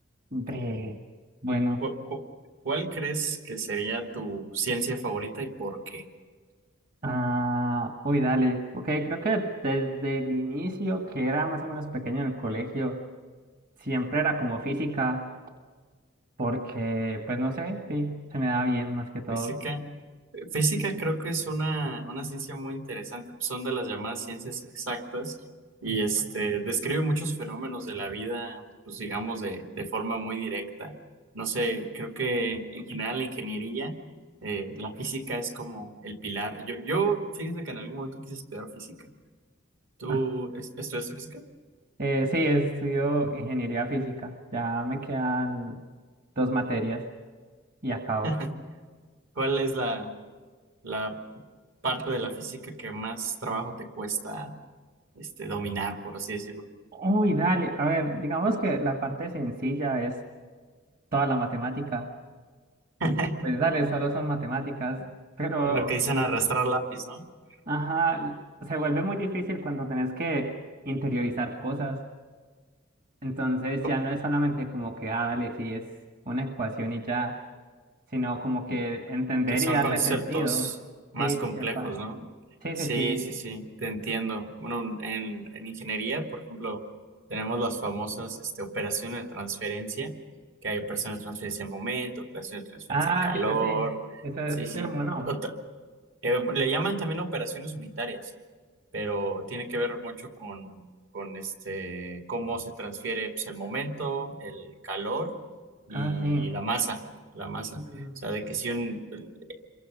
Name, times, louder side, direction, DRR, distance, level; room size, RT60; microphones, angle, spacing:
voice 1, 0.3-1.0 1.4-1.8 7.0-13.0 13.8-15.3 16.4-19.5 25.9-26.0 40.1-40.2 42.0-45.8 46.3-47.1 47.8-48.3 56.9-60.2 61.1-62.1 63.0-63.1 63.4-65.1 65.4-65.9 67.7-70.6 70.8-72.0 73.2-75.9 76.3-77.4 78.1-80.7 81.2-81.9 82.6-83.3 92.9-93.9 94.2-95.3 105.9-106.6 107.7-108.1, right 1 dB, 45° right, 3 dB, 1.7 m, -28 dB
voice 2, 1.8-2.2 2.6-6.0 19.3-19.8 20.3-25.4 25.8-30.9 31.3-34.0 34.4-39.1 40.0-41.4 48.2-48.6 49.4-50.1 50.8-51.2 51.8-54.5 55.1-56.6 63.0-63.5 65.6-67.2 73.8-73.9 78.7-78.8 79.5-80.7 81.1-82.2 82.8-86.8 87.3-90.2 90.6-93.9 94.6-95.5 96.2-98.3 98.9-100.8 101.1-105.3 105.9-107.0 107.3-107.8 108.2-109.6, right 3 dB, 65° right, 3 dB, 2.7 m, -31 dB
27.5 x 23.5 x 5.6 m, 1.5 s
head